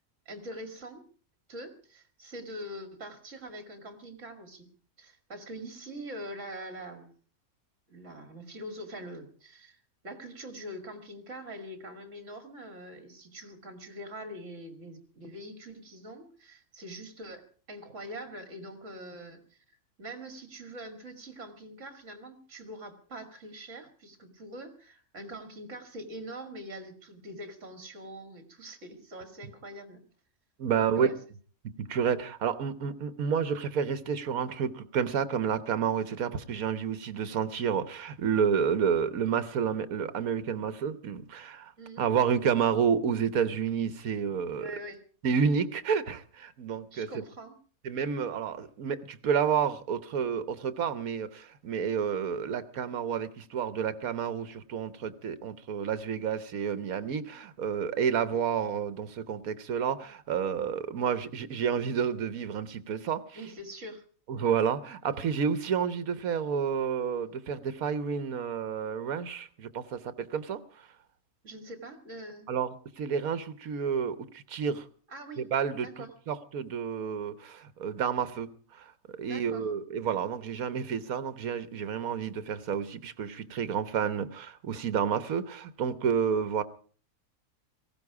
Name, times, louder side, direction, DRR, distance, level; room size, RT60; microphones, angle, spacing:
voice 1, 0.3-1.0 1.5-4.7 5.0-7.1 7.9-19.4 20.0-30.0 30.7-31.2 41.8-42.0 44.6-45.0 46.9-47.6 63.3-64.0 64.3-64.5 71.4-72.5 75.1-75.5 75.8-76.1 79.3-79.7, right 1 dB, 55° right, 8 dB, 2.5 m, -43 dB
voice 2, 30.6-31.1 31.6-41.7 42.0-44.7 45.2-47.1 47.8-63.4 64.3-70.6 72.5-72.7 73.0-74.9 75.5-75.9 76.3-78.5 78.8-78.9 79.2-86.6, right 7 dB, 75° right, 14 dB, 1.5 m, -30 dB
18.0 x 16.0 x 4.8 m, 0.43 s
omnidirectional pair, 1.5 m